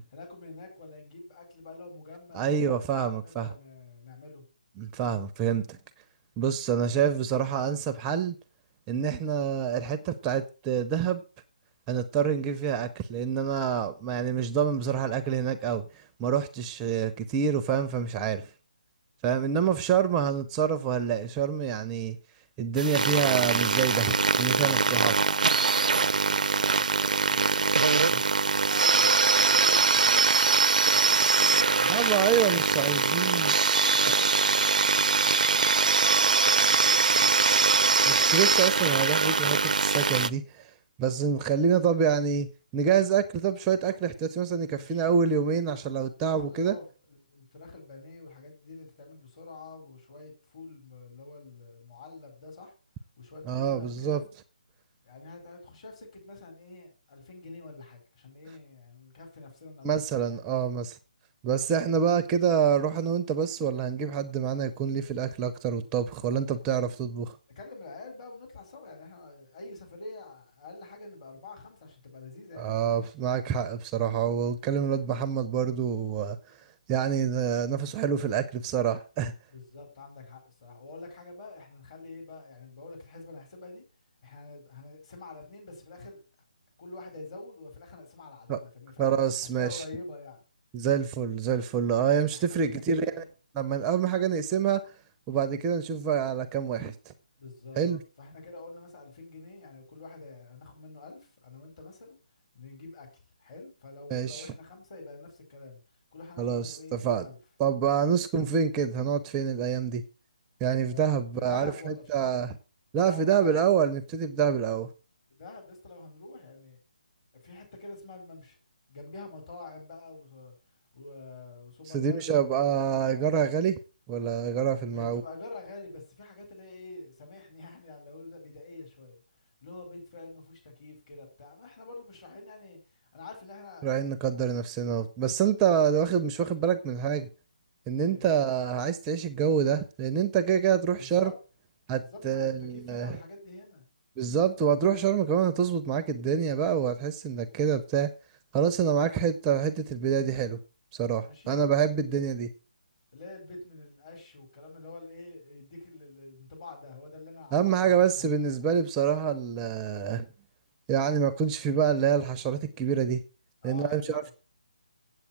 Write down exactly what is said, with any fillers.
هناكل من هناك ولا نجيب اكل بقى لو مجمد ايوه فاهمك ونقدر فاهم. ن- نعمله؟ فاهمك فهمتك. بص انا شايف بصراحة انسب حل ان احنا الحتة بتاعت دهب هنضطر نجيب فيها اكل، لان انا ما- يعني مش ضامن بصراحة الاكل هناك قوي، ما روحتش كتير وفاهم فمش عارف. فاهم، انما في شرم هنتصرف وهنلاقي شرم يعني الدنيا فيها مش زي دهب، الدنيا فيها مفتوحة اكتر. لا ايوه مش عايزين. كنت لسه اصلا هروح لك حته السكن دي، بس خلينا طب يعني نجهز اكل، طب شويه اكل احتياطي مثلا يكفينا اول يومين عشان لو التعب وكده. اه، الفراخ البانيه والحاجات دي اللي تتعمل بسرعة، وشوية فول م- اللي هو المعلب ده، صح؟ وشوية اه جبنة كده. بالظبط. يعني هت- هتخشها في سكة مثلا ايه ألفين جنيه ولا حاجة، عشان ايه يعني نكفي نفسنا نقضيها مثلا يعني. اه مثلا. بس احنا بقى كده نروح انا وانت بس، ولا هنجيب حد معانا يكون ليه في الاكل اكتر والطبخ، ولا انت بتعرف تطبخ؟ نكلم العيال بقى ونطلع سوا، يعني احنا اي سفرية اقل حاجة نبقى اربعة خمسة عشان تبقى لذيذة يعني. اه معاك حق بصراحه، واتكلم الواد محمد برضو آه، يعني نفسه حلو في الاكل بصراحه. بالظبط، عندك حق الصراحة. واقول لك حاجة بقى، احنا نخلي ايه بقى، يعني بقول لك الحسبة اللي هنحسبها دي، احنا هن- هنقسمها على اتنين بس في الاخر، كل واحد هيزود وفي الاخر نقسمها على عددنا، فاهمني؟ خلاص فهتلاقيها ماشي. قريبة يعني. زي الفل زي الفل، اه هي مش هتفرق كتير يعني، لما اول حاجة نقسمها وبعد كده نشوف بقى على كام واحد. حلو. بالظبط، فاحنا كده قلنا مثلا ألفين جنيه، يعني كل واحد هناخد منه ألف انا وانت مثلا، نجيب اكل حلو. فلو لو ماشي احنا خمسة يبقى نفس الكلام، كل واحد هناخد منه خلاص ايه مية اتفقنا. ألف. طب هنسكن فين كده، هنقعد فين الأيام دي؟ يعني في آه دهب دهب عارف ولا حتة؟ شرم؟ لا في دهب الأول، نبتدي بدهب الأول. دهب يا اسطى لو هنروح يعني، في حته كده اسمها الممشى، جنبيها مطاعم بقى و... و... بس وسوبر دي مش ماركت هيبقى وكده. إيجارها غالي ولا إيجارها في هي المعقول؟ بتبقى ايجارها غالي، بس في حاجات اللي هي ايه، سامحني يعني على اللي اقوله ده، بدائيه شويه، اللي هو بيت فاهم ما فيهوش تكييف كده بتاع، ما احنا برضو مش رايحين يعني. انا عارف ان احنا رايحين نقدر نفسنا، بس انت واخد مش واخد بالك من حاجة، ان انت ايه. عايز تعيش الجو ده، لان انت كده كده هتروح شرم. بالظبط، هت بالظبط، ما التكييف هنا والحاجات دي هنا. بالظبط، وهتروح شرم كمان هتظبط معاك الدنيا بقى، وهتحس انك كده بتاع. خلاص انا معاك، حتة حتة البداية دي حلو بصراحة، ماشي. انا بحب الدنيا دي. اللي هي البيت من القش والكلام، اللي هو الايه، يديك ال- ال- الانطباع ده، هو ده اللي انا اهم عايزه حاجة بس بالظبط. بالنسبة لي بصراحة ال- يعني ما يكونش في بقى اللي هي الحشرات الكبيرة دي، لان اه انا مش عارف. اكيد.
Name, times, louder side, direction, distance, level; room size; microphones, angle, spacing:
voice 1, 0.1-4.4 19.6-19.7 24.8-30.1 30.9-33.0 33.9-37.4 44.6-45.1 45.7-52.7 53.2-54.3 55.0-60.0 60.3-60.4 61.6-62.0 67.5-73.1 79.5-83.8 84.2-86.2 86.8-89.1 89.5-90.4 92.3-93.3 97.4-102.1 102.5-103.1 103.4-105.8 106.1-107.4 108.0-108.2 110.9-111.1 111.4-112.5 113.1-113.7 115.3-116.8 117.4-118.6 118.9-120.5 120.9-122.2 122.7-122.8 124.9-129.2 129.6-132.8 133.1-133.9 138.0-138.3 141.0-141.3 142.0-143.8 151.2-151.6 152.1-152.2 153.1-158.7 163.6-164.3, left 3 dB, 45° left, 4.9 m, -46 dB
voice 2, 2.3-3.5 4.8-5.8 6.4-8.3 8.9-11.2 11.9-18.5 19.2-22.2 22.6-25.1 31.9-33.6 38.1-40.7 41.0-42.5 42.7-46.8 53.4-54.2 59.8-61.0 61.4-67.4 72.6-76.4 76.9-79.3 88.5-88.6 89.0-89.8 90.7-93.0 93.6-94.8 95.3-97.1 97.8-98.0 104.1-104.5 106.4-107.3 107.6-110.0 110.6-112.5 112.9-114.9 121.9-123.8 124.1-125.2 133.8-137.3 137.9-141.3 141.9-143.2 144.2-148.1 148.5-150.6 150.9-152.5 157.5-160.3 160.9-163.2 163.6-164.3, right 8 dB, 15° right, 0.6 m, -27 dB
sound 1, 22.8-40.3, right 4 dB, 70° right, 0.5 m, -23 dB
8.5 x 7.8 x 6.0 m
figure-of-eight pair, 150°, 4 cm